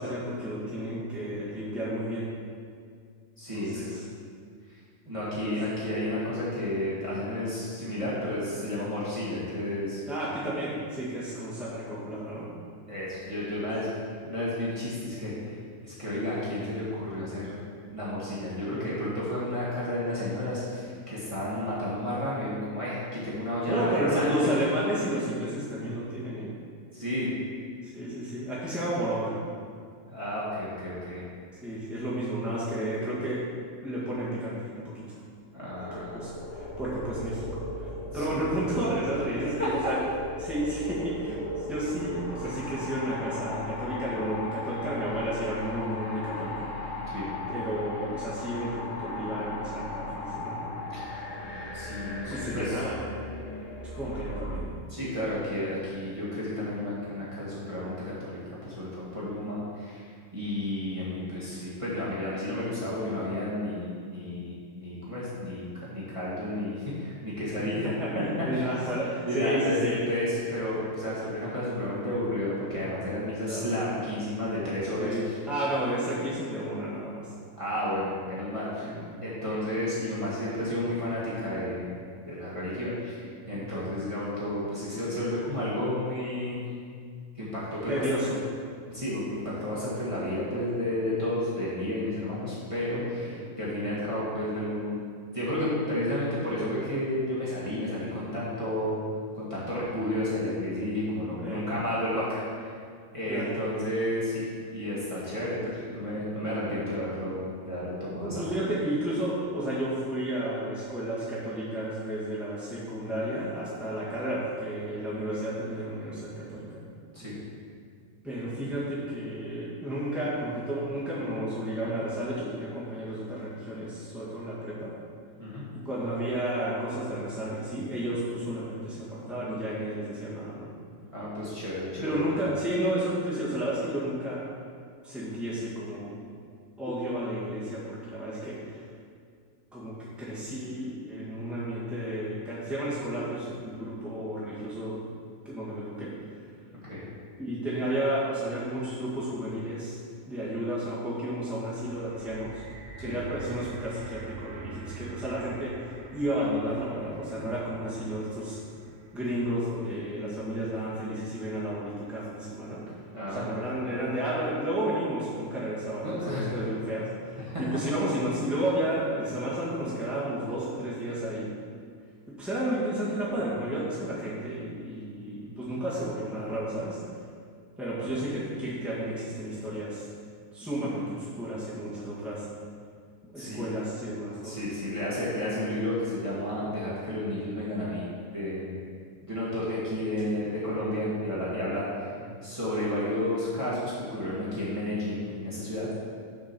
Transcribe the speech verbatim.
porque lo tienen que limpiar muy bien. Sí, sí. Entonces, No, aquí, aquí hay una cosa que hacen es similar, pero es- se llama morcilla, que es ah, aquí también, sí, que es como sarna con plata, ¿no? eso. Yo, yo una vez, una vez vi un chiste, es que, es que, oiga, ¿a quién se le ocurrió hacer la morcilla? Yo creo que de pronto fue una casa de unas señoras que estaban matando un marrano y dijeron como, ay, aquí tengo una olla No, pero los, los gigante. alemanes y los ingleses también lo tienen, ¿eh? Sí. Sí, sí, sí. Aquí se llama morona. Ah, ok, ok, ok. Sí, sí, es lo mismo, nada más que creo que le ponen picante un poquito. Porque Ah, pues, porque pues México. Pero bueno, el punto de esa risa es que, o sea, sí, sí, yo sí, o sea, sí crecí en una casa católica, digo, muy católica, mi abuela sí era muy, muy, muy católica. sí. Pero, o sea, sí, convivar en esa ¿no? Sí, Y se nosotros pues, llenaba. Supongo que yo también. sí, claro, aquí, aquí yo crecí también en una, en una casa supremamente católica, pues sobre todo por mi mamá. Y a mí, pues sí, pues a mí, a mí sí no me gustaba porque no había ni, ni, ni, ¿cómo es? Ni, ca- ni caldo, ni, ni quesadilla. O Sí, sea, sí, sí. pues, pero, o sea, fue una cosa supremamente aburrida porque además eran misas Claro. larguísimas de tres horas. Sí. Ah, no, esa aquí es un de una nada más. Ah, bueno, menos mal. Entonces, mi mamá siempre ha sido muy fanática de, de la religión. Entonces, se auto, pues sí, se, se volvió como algo muy que impactó pues De Dios. bastante, sí, impactó bastante en la vida pues de, de todos, de mí y de mis hermanos, pero que al fin y al cabo, pues, no- yo creo que precisamente por eso fue que yo me salí, me salí con tanto, con tanto repudio hacia la iglesia y dije, como no, Eh, nunca más vuelvo acá. Eh, claro. Entonces, sí, y está chévere, pues, no me, no me arrepiento de haberlo, de haberlo tomado Pues esa fe. fíjate, incluso, o sea, yo fui a escuelas católicas desde la secundaria hasta la carrera, porque la universidad también era una universidad católica. Sí, Pero fíjate que nunca, como que todo- nunca nos obligaron a rezar, de hecho tenía compañeros de otras religiones, sobre todo en la prepa, ujú, y cuando había cosas de rezar y así, ellos pues solamente se apartaban y ya ni les decían nada, ¿no? ah, pues chévere, Pero chévere. nunca, sí, no, eso no te decía, o sea, la verdad es que yo nunca sentí ese como odio a la iglesia, porque la verdad es que como que crecí en un ambiente, ca- se llama escolar, pues el grupo religioso que donde me eduqué. Ok, Y tenía, había, o sea, había muchos grupos juveniles de ayuda, o sea, me acuerdo que íbamos a un asilo de ancianos, que sí, era parecía un hospital psiquiátrico, y es que, o sea, la gente iba a ayudar, la verdad, o sea, no era como un asilo de estos gringos donde las familias van felices y ven a la abuelita cada fin de semana. O sea, no ah, eran, eran de, ah, luego venimos, nunca regresaban, no, cosas medio feas. Y pues íbamos y, nos, y luego ya en Semana Santa nos quedábamos dos o tres días ahí. Y pues era muy interesante y era padre, ¿no? Ayudabas a la gente y, y, pues nunca se volvió nada raro, ¿sabes? Pero pues yo sé que, que, que también existen historias sumamente oscuras en muchas otras sí. escuelas y demás, ¿no? Sí, sí, le hace, le hace un libro que se llama Dejar que los niños vengan a mí, de, de un autor de aquí de, de Colombia, y habla, y habla sobre varios casos que ocurrieron aquí en Medellín, en esta ciudad,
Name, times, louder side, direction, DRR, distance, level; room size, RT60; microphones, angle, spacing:
voice 1, 0.0-2.3 3.5-4.0 5.4-5.5 10.1-12.5 18.7-19.0 23.7-26.5 27.8-29.4 31.6-33.5 33.8-35.2 35.9-37.9 38.1-40.0 40.4-46.7 47.5-50.8 51.1-51.2 52.3-53.0 54.0-54.8 67.8-68.1 68.4-70.0 73.5-73.7 75.0-77.3 78.8-79.1 80.7-80.9 83.5-83.8 87.9-88.4 93.2-93.4 101.2-101.6 103.3-103.5 108.1-116.8 118.2-124.9 125.7-130.7 132.0-134.4 135.0-136.1 136.8-138.8 139.7-145.1 145.5-146.4 147.4-150.0 150.3-152.6 153.0-158.6 159.1-162.9 163.3-171.5 172.3-177.0 177.8-180.1 180.5-182.4 183.3-184.6 190.2-190.4 192.1-192.2, right 1 dB, ahead, -9 dB, 1.6 m, -32 dB
voice 2, 3.4-3.8 5.1-10.0 12.9-13.9 14.2-17.5 17.9-24.6 26.9-27.3 30.1-31.2 35.5-36.4 38.1-38.4 39.6-39.9 47.1-47.3 51.4-52.8 54.9-67.9 68.1-68.7 69.2-75.3 77.6-78.9 79.2-82.0 82.3-86.6 87.4-88.4 88.9-95.0 95.3-99.0 99.3-102.7 103.1-104.5 104.7-108.4 117.1-117.3 125.4-125.6 131.1-132.3 146.8-147.0 153.0-153.2 163.1-163.5 166.0-166.5 167.5-167.6 183.4-183.6 184.4-188.0 188.3-188.7 189.3-192.1 192.4-196.0, left 1 dB, 25° right, -10 dB, 1.8 m, -31 dB
sound 1, 35.7-54.6, left 2 dB, 65° left, 1.3 m, -36 dB
sound 2, 151.8-161.9 162.7-162.8, right 5 dB, 80° right, 1.1 m, -46 dB
6.4 x 6.3 x 4.3 m, 2.1 s
omnidirectional pair, 1.4 m